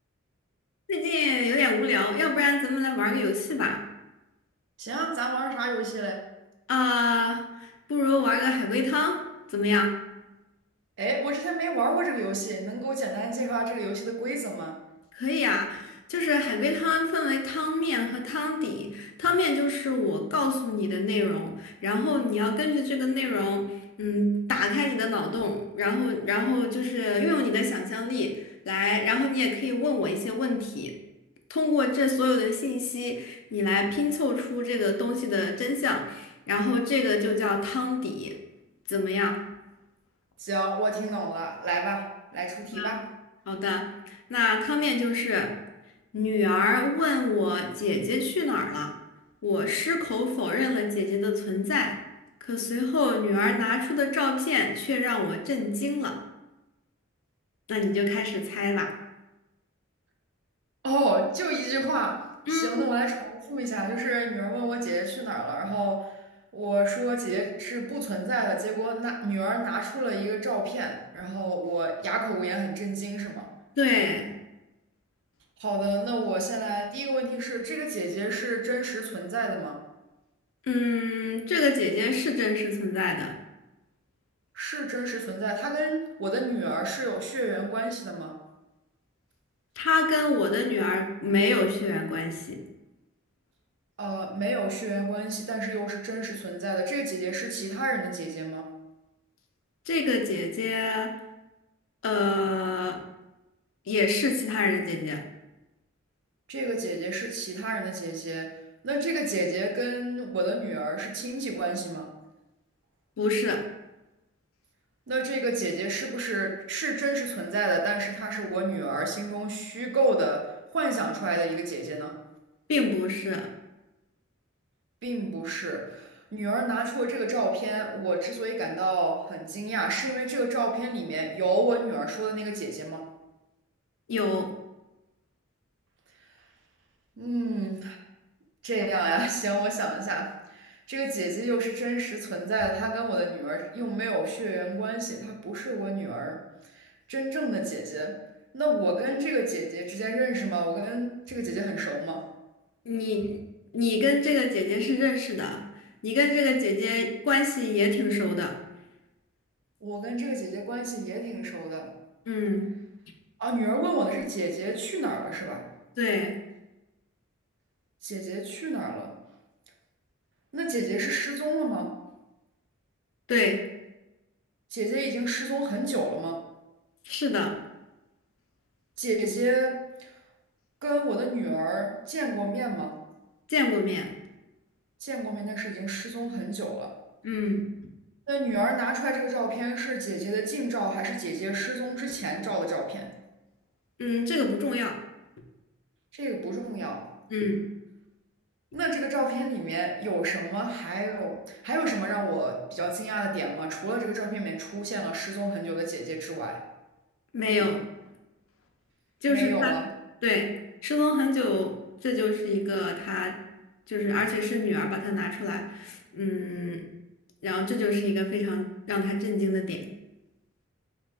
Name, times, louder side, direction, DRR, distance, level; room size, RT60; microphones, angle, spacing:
voice 1, 0.9-3.8 6.7-9.2 9.5-10.0 15.1-30.9 31.5-38.3 38.9-39.4 42.7-43.0 43.5-45.6 46.1-48.9 49.4-52.0 52.4-56.2 57.7-58.9 62.5-62.8 73.8-74.3 80.7-83.4 89.8-92.6 99.9-101.1 102.0-103.0 103.9-105.3 113.2-113.6 122.7-123.5 134.1-134.5 152.9-153.4 153.7-155.6 156.0-158.5 162.3-162.7 166.0-166.4 173.3-173.7 177.1-177.6 183.5-184.2 187.2-187.7 194.0-194.9 197.3-197.6 207.3-207.8 209.2-209.7 210.2-210.5 210.8-213.4 213.9-216.8 217.4-219.9, left 3 dB, 80° left, 5 dB, 0.4 m, -26 dB
voice 2, 4.8-6.2 11.0-14.8 40.4-43.1 60.8-62.2 62.5-66.2 66.5-73.5 75.6-79.8 84.5-88.4 94.0-98.7 106.5-108.5 108.8-112.1 115.1-122.1 125.0-133.1 137.2-138.0 138.6-146.4 146.7-146.8 147.1-148.2 148.5-152.3 159.8-161.9 163.4-165.7 168.0-169.1 170.5-171.9 174.7-176.4 179.0-180.1 180.8-182.9 185.0-186.9 188.3-193.1 196.1-197.1 198.7-206.6 209.3-209.9, right 2 dB, 60° right, 3 dB, 0.5 m, -29 dB
2.9 x 2.2 x 3.2 m, 0.98 s
head